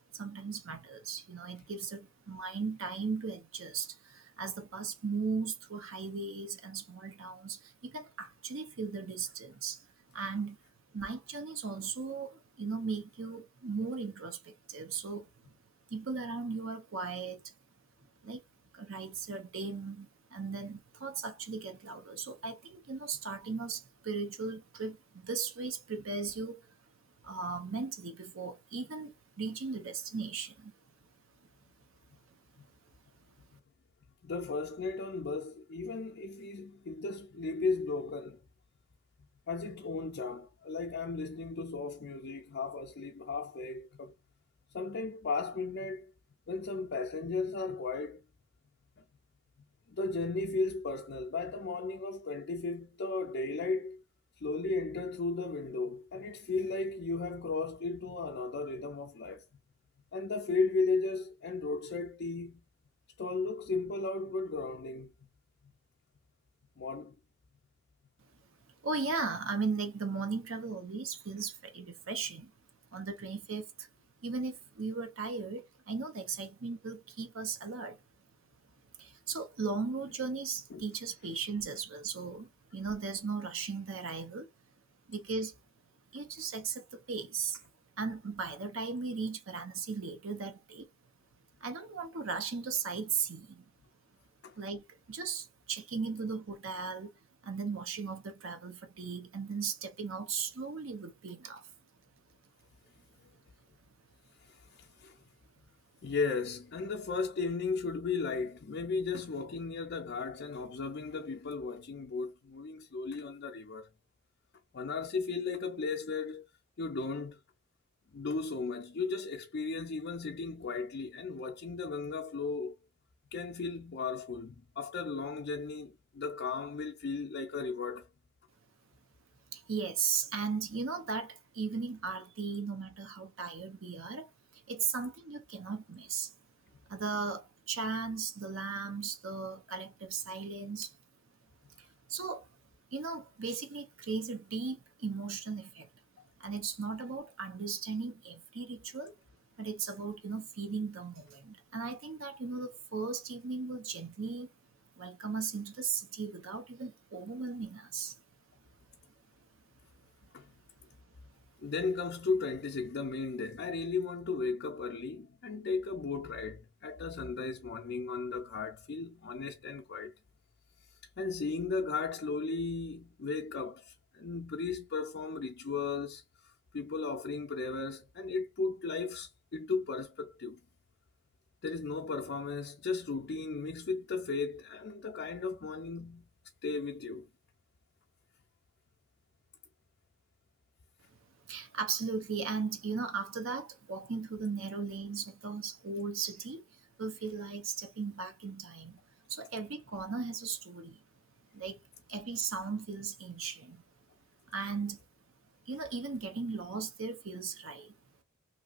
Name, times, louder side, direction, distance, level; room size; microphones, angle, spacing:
voice 1, 0.1-9.9 10.1-10.6 10.9-15.6 15.9-17.5 18.2-18.4 18.7-26.6 27.2-30.7 68.8-72.5 72.9-73.9 74.2-78.0 79.0-84.5 85.1-85.5 86.1-87.6 88.0-90.9 91.6-93.7 94.6-97.1 97.4-101.7 129.5-136.3 136.9-141.0 141.8-142.5 142.9-145.9 146.4-149.1 149.6-154.5 155.0-158.2 160.2-160.3 191.5-199.0 199.3-201.0 201.5-201.8 202.1-203.8 204.5-205.0 205.7-207.9, right 5 dB, 75° right, 0.7 m, -37 dB
voice 2, 34.2-38.4 39.5-44.1 44.7-46.1 46.5-48.2 49.9-54.0 54.4-59.5 60.1-62.6 63.2-65.1 66.8-67.1 80.7-80.8 94.4-94.6 103.2-103.3 104.4-105.2 106.0-113.9 114.7-116.4 116.8-117.4 118.1-122.7 123.3-128.1 160.3-160.5 161.6-170.1 171.2-180.6 181.6-186.3 186.6-187.3, left 4 dB, 55° left, 0.5 m, -35 dB
2.9 x 2.7 x 2.5 m
head